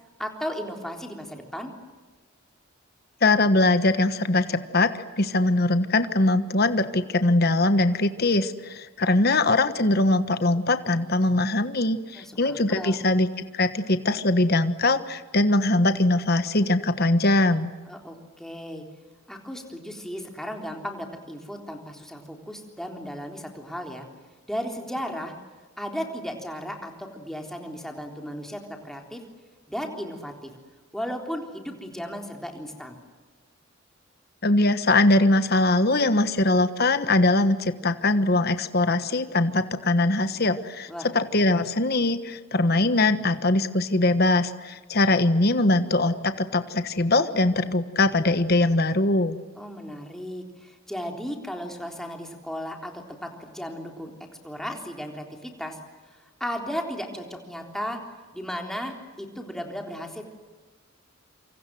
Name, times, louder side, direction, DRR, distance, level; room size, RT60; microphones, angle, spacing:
voice 1, 0.2-1.7 12.1-13.0 17.9-18.8 19.3-24.1 24.5-25.3 25.8-29.2 29.7-30.5 30.9-33.0 40.9-41.1 49.6-54.1 54.4-55.8 56.0-58.0 58.3-60.2, equal, ahead, 2 dB, 3.6 m, -35 dB
voice 2, 3.2-4.9 5.2-17.7 34.4-49.4, left 2 dB, 45° left, 10 dB, 1.3 m, -22 dB
27.0 x 26.0 x 7.7 m, 1.3 s
head